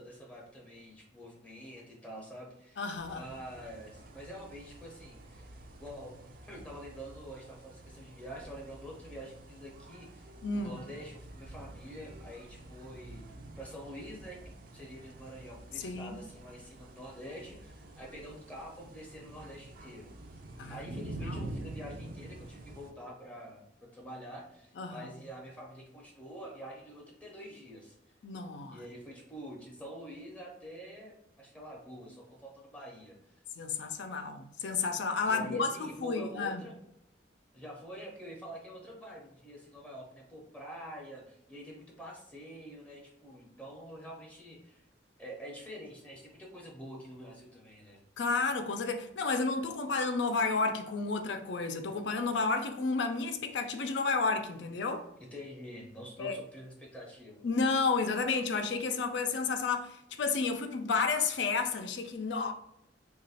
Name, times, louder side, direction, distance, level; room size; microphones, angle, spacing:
voice 1, 0.0-13.2 13.6-20.4 20.7-28.0 28.7-33.4 35.2-36.7 37.5-44.8 45.2-48.0 55.2-57.5, equal, 10° left, 0.6 m, -47 dB
voice 2, 2.8-3.2 10.4-10.7 15.8-16.2 20.6-20.8 21.3-21.5 24.8-25.1 28.2-28.8 33.6-36.6 48.2-55.1 56.2-56.4 57.4-62.5, left 4 dB, 70° left, 0.4 m, -31 dB
sound 1, 2.9-22.9, right 2 dB, 50° right, 0.5 m, -48 dB
3.0 x 2.3 x 4.0 m
head